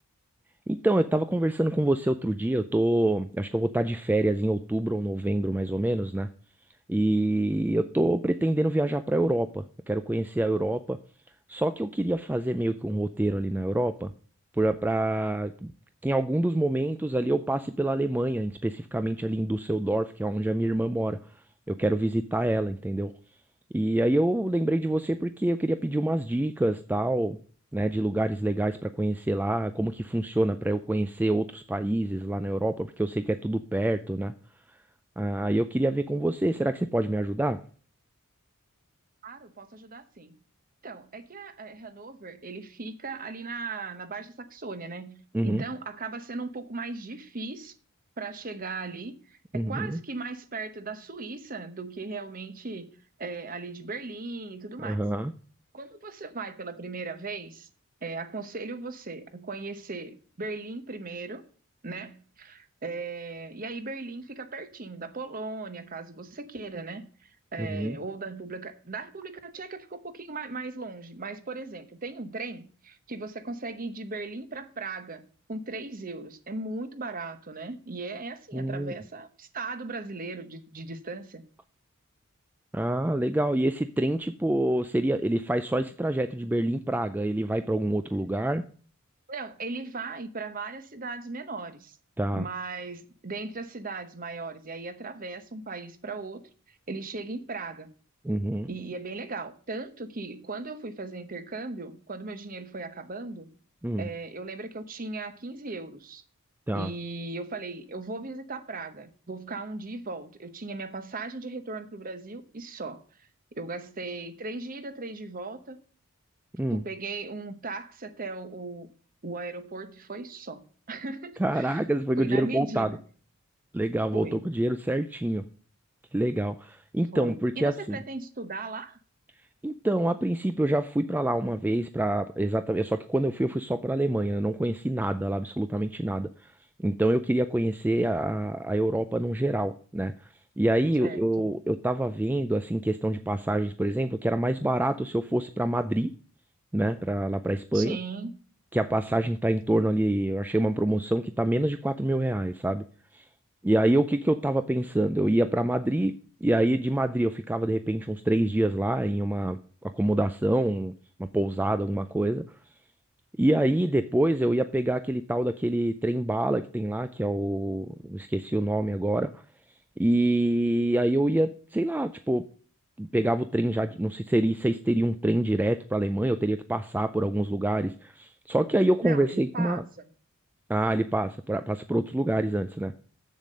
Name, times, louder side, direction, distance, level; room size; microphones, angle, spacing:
voice 1, 0.7-6.3 6.9-11.0 11.5-14.1 14.6-15.7 16.0-21.2 21.7-23.1 23.7-27.4 27.7-34.3 35.2-37.6 45.3-45.6 49.5-50.0 54.8-55.3 67.6-68.0 78.5-78.9 82.7-88.6 92.2-92.4 98.2-98.7 103.8-104.1 106.7-106.9 116.6-116.8 121.4-123.0 123.7-125.4 126.1-128.0 129.6-136.5 136.8-140.3 140.6-146.1 146.7-148.0 148.7-152.8 153.1-153.2 153.6-156.1 156.4-160.9 161.3-162.4 163.4-169.4 170.0-172.4 173.0-179.8 180.7-182.9, right 1 dB, 10° right, 0.3 m, -26 dB
voice 2, 39.2-40.4 40.8-47.7 48.2-52.9 53.2-55.0 55.7-57.7 58.0-61.4 61.8-75.2 75.5-81.4 89.3-92.0 92.3-96.4 96.9-97.9 98.7-103.5 104.0-106.2 106.7-113.0 113.5-115.8 116.7-118.9 119.2-121.8 122.2-123.0 124.1-124.4 127.1-129.0 141.0-141.5 147.7-148.3 179.0-179.8, right 3 dB, 40° right, 0.9 m, -37 dB
7.5 x 7.2 x 5.2 m
head